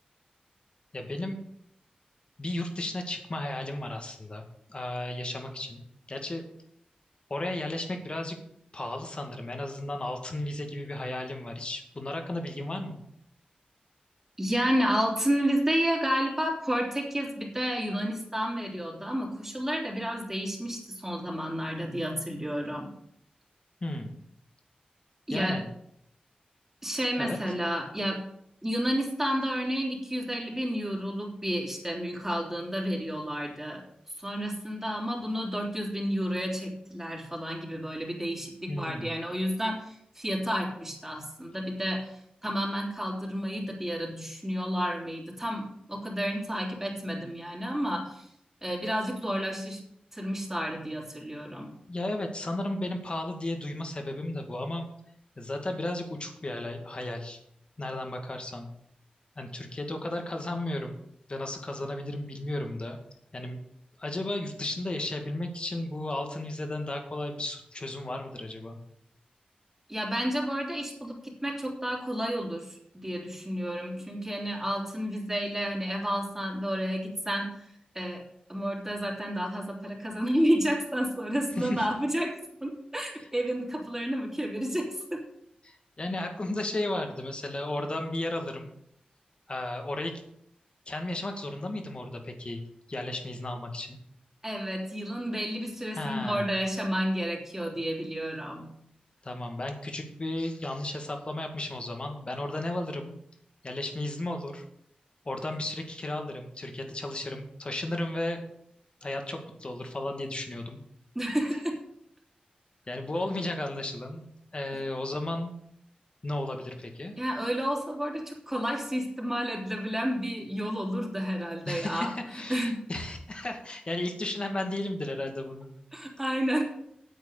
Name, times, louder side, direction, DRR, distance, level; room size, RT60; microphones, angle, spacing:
voice 1, 0.9-1.4 2.4-4.4 4.7-5.8 6.1-6.4 7.3-8.4 8.7-13.0 23.8-24.1 25.3-25.7 27.2-27.4 38.7-39.1 51.9-54.9 55.4-57.4 57.8-58.7 59.4-61.0 61.3-63.0 63.3-63.6 64.0-68.8 81.6-81.9 85.6-88.7 89.5-90.2 90.9-92.6 92.9-94.0 95.9-96.5 99.2-103.1 103.6-104.6 105.3-108.4 109.0-110.8 112.9-114.3 114.5-115.6 116.2-117.1 121.7-125.7, left 1 dB, 40° left, 4 dB, 2.1 m, -34 dB
voice 2, 14.4-22.9 25.3-25.6 26.8-28.2 28.6-33.8 34.2-48.3 48.6-49.8 50.1-51.7 69.9-77.7 77.9-78.2 78.5-82.3 82.6-85.2 94.4-98.7 111.1-111.8 117.2-122.1 122.5-122.8 125.9-126.6, equal, 15° right, -2 dB, 3.4 m, -31 dB
9.4 x 8.1 x 6.7 m, 0.74 s
wide cardioid pair, 90°, 3 cm